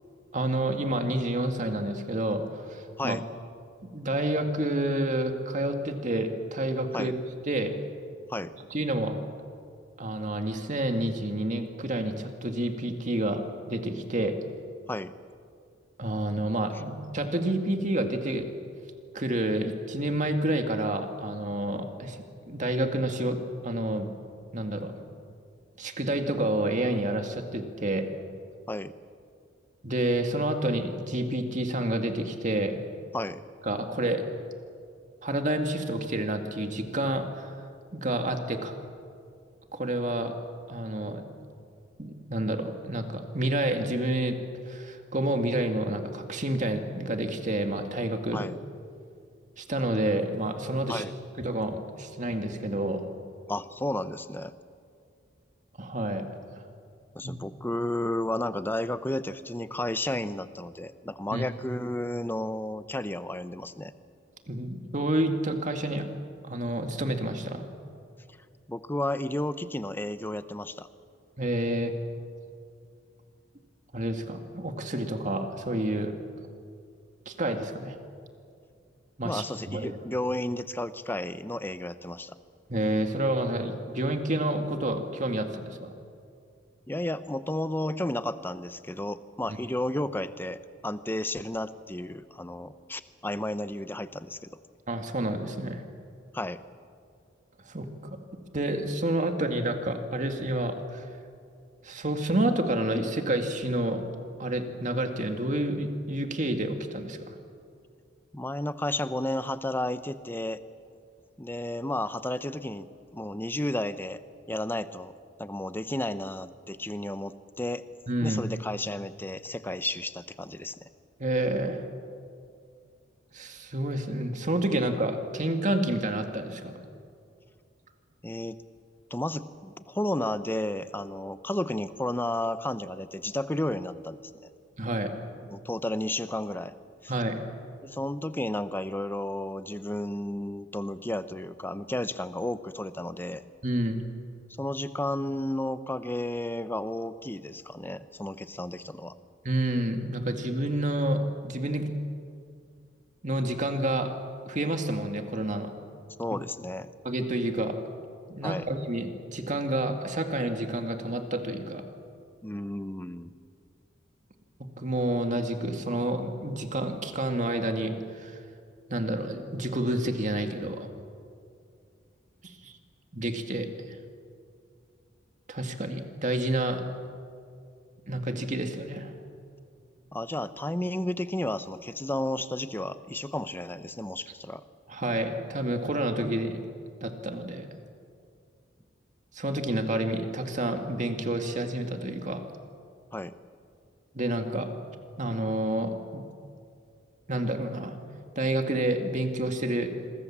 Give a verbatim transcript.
あの、今にじゅうよんさいなんですけど、まあ、はい。大学通ってて退はい。学して、はい。っていうのも、あの、にせんにじゅうにねんくらいにチャット ジーピーティー が出てきて、はい。あの、まあ、チャット ジーピーティー が出てくるいちねんまえくらいから、あの、し大学の仕事、あの、なんだろう、宿題とかを エーアイ にやらしちゃってて、はい。で、その後に ジーピーティー さんが出てきて、はい。が、これ、パラダイムシフト起きてるなっていう実感があってか、これは、あの、なんだろう、なんか未来、自分が思う未来のなんか確信みたいなのができて、まあ退はい。学したので、まあその後就はい。職とかもしてないんですけど、あ、そうなんですね。は私、僕はなんか大学出て普通に会社員だったので、なんかい。真うん。逆のキャリアを歩んでますね。どういった会社に、あの、勤めてました？僕は医療機器の営業をやってました。えー、あれですか、お薬とか、そういう機械ですかね。マまあそうですね。医シンとかで。療病院で使う機械の営業をやってました。えー、それはまた病院系のこと興味あってたんですか？いやいや、もともと興味なかったんですけど、まあ医療業界って安定してるなっていう、あの、曖昧な理由で入ったんですけど。あ、そうなんですね。はい。そっか。で、その後になんか、あれです、今、そ、その後からの世界史のあれ、流れっていうのはどういう経緯で起きたんですか？前の会社ごねん働いてて、で、まあ働いてる時にもうにじゅう代でやらないと、なんかもうできないなって急に思って、うで、それで会ん。社辞めて世界一周したって感じですね。えー、すごいですね。その時はなんか転換期みたいなのあったんですか？えーっと、まずコロナで、あの、家族にコロナ患者が出て自宅療養になったんですね。はい。トータルにしゅうかんぐらい。はい。でその時になんかいろいろ自分と向き合うというか、向き合う時間が多く取れたので、うん。その時間のおかげが大きいですかね。その決断できたのは。うん。なんか自分の、自分での時間が増えましたもんね、コロナの。そうですね。おかげというか、なんかはい。に時間が、社会の時間が止まったというか、うーん。僕も同じくその時間、期間の間に、なんだろう、自己分析じゃないけど、できて、確かに大事な、なんか時期ですよね。あ、じゃあタイミング的にはその決断をした時期は一緒かもしれないですね。もしかしたら。はい。多分コロナの時だったので、その時になんかある意味たくさん勉強し始めたというか、はい。で、なんか、あのーなんだろうな、大学で勉強してる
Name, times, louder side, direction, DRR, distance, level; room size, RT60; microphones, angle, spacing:
voice 1, 0.3-3.2 3.8-7.1 7.5-7.7 8.7-9.2 10.0-14.4 16.0-18.5 19.1-22.2 22.5-23.4 23.6-24.1 24.5-24.9 25.8-28.1 29.8-32.8 33.6-34.2 35.2-37.5 37.9-38.8 39.7-40.3 40.7-41.2 42.0-44.4 44.7-48.4 49.6-51.0 51.4-53.0 55.8-56.2 56.6-56.7 57.2-57.3 61.3-61.4 64.5-66.1 66.4-67.6 71.4-71.9 73.9-76.1 77.3-77.9 79.2-79.9 82.7-85.9 94.9-95.8 97.7-98.2 98.5-101.0 101.8-104.0 104.4-107.4 118.1-118.4 121.2-121.8 123.3-126.7 134.8-135.1 137.1-137.4 143.6-144.0 149.4-151.9 153.2-154.1 154.5-155.7 157.0-157.8 158.3-161.8 164.8-168.4 168.9-170.9 172.4-172.7 173.1-173.7 175.5-176.8 178.1-179.1 184.9-186.6 187.0-187.7 189.3-192.4 194.1-194.7 195.2-196.2 197.3-198.0 198.4-200.1, right 1 dB, 40° right, 6 dB, 2.1 m, -29 dB
voice 2, 53.5-54.5 57.1-63.9 68.7-70.9 79.2-82.4 86.9-90.6 90.8-94.5 96.3-96.6 108.3-110.6 111.4-112.9 113.1-114.2 114.5-115.1 115.4-117.8 118.2-120.7 128.2-128.6 129.1-134.2 135.5-136.7 137.0-137.1 137.8-143.4 144.6-149.1 156.2-156.9 158.4-158.7 162.4-163.3 180.1-184.6 193.1-193.3, left 1 dB, 10° left, 12 dB, 0.8 m, -32 dB
27.0 x 23.0 x 7.4 m, 2.4 s
head